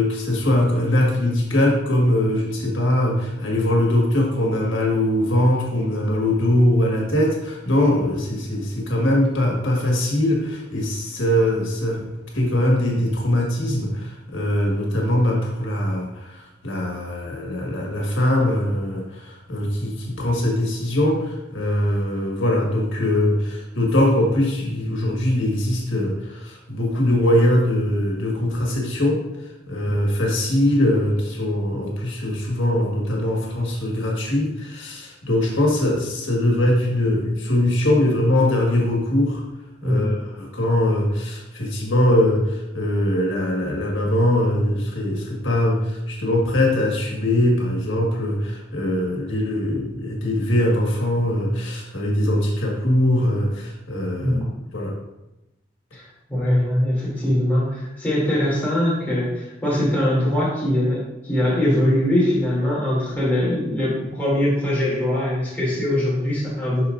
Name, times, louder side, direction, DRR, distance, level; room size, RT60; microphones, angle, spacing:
voice 1, 0.0-12.0 12.3-29.2 29.7-39.4 39.8-54.4 54.7-54.9, left 1 dB, 90° left, -2 dB, 1.5 m, -21 dB
voice 2, 39.8-40.2 54.2-54.5 55.9-66.9, left 1 dB, 10° left, -8 dB, 2.5 m, -22 dB
11.0 x 4.2 x 2.5 m, 0.95 s
head